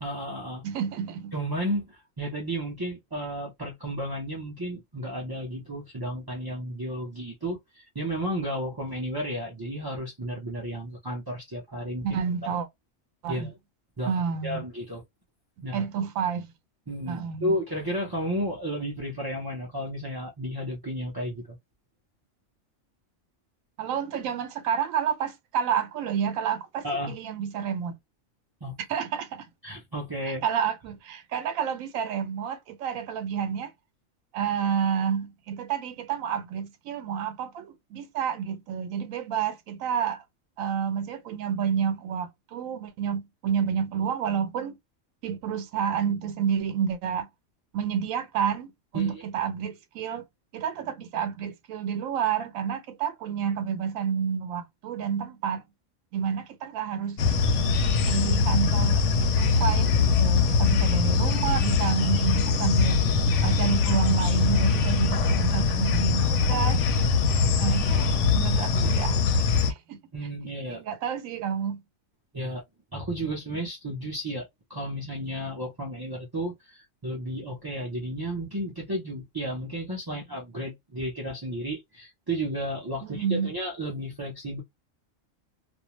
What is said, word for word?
Heeh, cuman ya tadi mungkin, eee, perkembangannya mungkin nggak ada gitu, sedangkan yang geologi itu, dia memang nggak work from anywhere ya, jadi harus benar-benar yang ke kantor setiap hari mungkin kan Ngantor. iya, delapan jam Hmm, gitu. Nah, eight to five. mhm, itu Hmm. kira-kira kamu lebih prefer yang mana kalau misalnya dihadapin yang kayak gitu? Kalau untuk zaman sekarang, kalau pas kalau aku loh ya, kalau aku pasti Heeh, pilih yang bisa remote. oh, oke, Kalau aku, karena kalau bisa remote itu ada kelebihannya. eh itu tadi kita mau upgrade skill, mau apapun bisa gitu. Jadi bebas kita, eh, maksudnya punya banyak waktu, punya punya banyak peluang, walaupun di perusahaan itu sendiri enggak menyediakan untuk mhm, kita upgrade skill, kita tetap bisa upgrade skill di luar karena kita punya kebebasan waktu dan tempat di mana kita nggak harus stay di kantor eight to five gitu. Kita bisa dari rumah, bisa mungkin bisa sambil uh, cari peluang lain juga bisa di sambil ngerjain tugas. Nah itu menurut aku lebih asik. mmm, iya ya. Nggak tahu sih kamu. Ya, aku juga sebenarnya setuju sih ya, kalau misalnya work from anywhere itu lebih oke ya. Jadinya mungkin kita juga, ya mungkin kan selain upgrade diri kita sendiri, itu juga waktunya Mm-mm. jatuhnya lebih fleksibel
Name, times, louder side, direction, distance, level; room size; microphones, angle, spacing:
voice 1, 0.0-0.6 1.3-12.5 13.3-13.5 14.0-14.1 14.4-15.0 15.6-15.9 16.9-21.6 26.8-27.2 28.6-28.8 29.6-30.4 48.9-49.2 67.5-67.6 70.1-70.8 72.3-72.6 72.9-84.6, equal, 35° right, 0.4 m, -33 dB
voice 2, 0.6-1.3 12.0-12.7 13.2-13.5 14.1-14.6 15.7-16.5 17.0-17.6 23.8-27.9 28.9-29.5 30.3-33.7 34.3-40.2 40.6-44.8 45.2-47.3 47.7-50.2 50.5-55.6 56.1-57.2 58.1-63.0 63.4-66.8 67.6-70.0 70.7-71.8 83.0-83.5, right 7 dB, 85° right, 1.0 m, -29 dB
sound 1, 57.2-69.7, left 4 dB, 70° left, 0.9 m, -22 dB
2.4 x 2.2 x 2.9 m
omnidirectional pair, 1.4 m